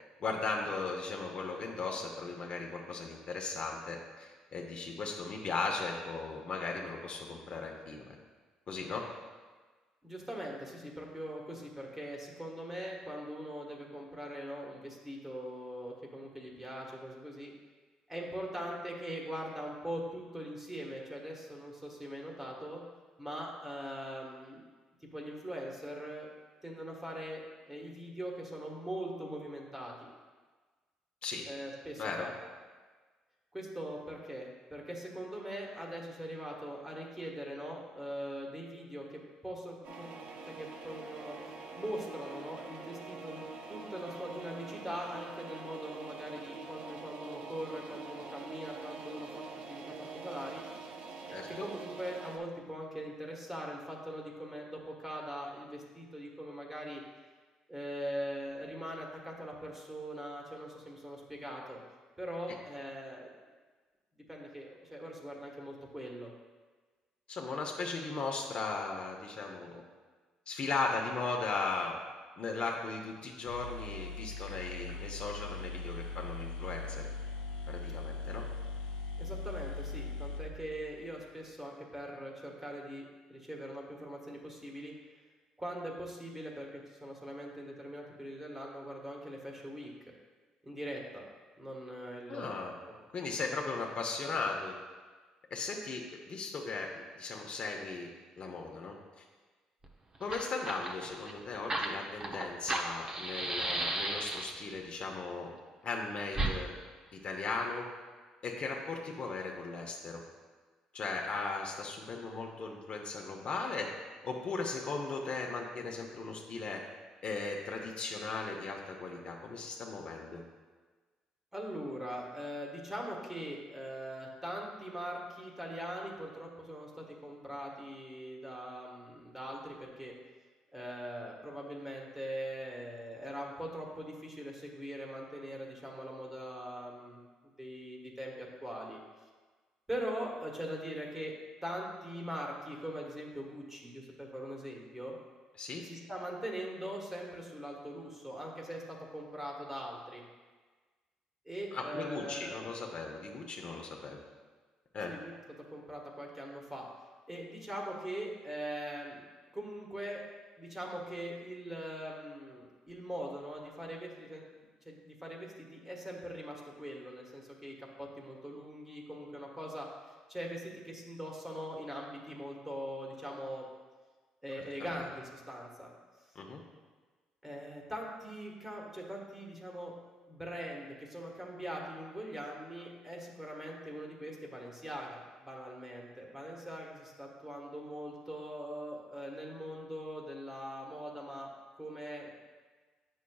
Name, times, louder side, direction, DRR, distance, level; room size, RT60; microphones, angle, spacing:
voice 1, 0.2-8.1 8.7-9.1 31.2-31.4 32.0-32.3 51.3-51.7 67.3-69.8 70.5-72.0 72.4-77.1 77.7-78.4 92.3-92.7 93.1-94.7 95.5-98.1 98.4-99.2 100.2-105.5 105.8-106.8 107.1-107.9 108.4-110.2 110.9-113.9 114.2-116.8 117.2-120.4 145.6-145.8 151.7-154.2 154.9-155.1 174.8-175.0 176.3-176.6, left 4 dB, 50° left, 1 dB, 0.9 m, -37 dB
voice 2, 10.0-17.5 18.1-22.8 23.2-24.6 25.1-26.3 26.6-30.1 31.4-32.3 33.5-40.3 40.6-41.4 41.8-50.6 51.3-57.0 57.7-61.8 62.2-63.3 64.3-66.3 79.2-84.9 85.6-89.9 90.6-91.2 91.6-92.5 121.5-130.1 130.7-137.2 137.6-139.0 139.9-141.3 141.6-145.2 145.8-150.2 151.4-152.7 155.1-155.3 155.7-156.9 157.3-159.2 159.5-160.2 160.6-173.6 174.4-175.9 177.4-179.9 180.3-191.5 191.8-192.3, equal, 10° right, -1 dB, 1.5 m, -42 dB
sound 1, 39.8-52.4, right 4 dB, 65° right, 0.6 m, -45 dB
sound 2, 73.2-73.3 73.5-81.3, left 3 dB, 90° left, 0.8 m, -40 dB
Fire, 99.8-99.9 100.2-104.7 106.3-106.6, right 2 dB, 30° right, 0.8 m, -34 dB
8.2 x 6.4 x 2.3 m, 1.4 s
supercardioid pair, 80°, 2 cm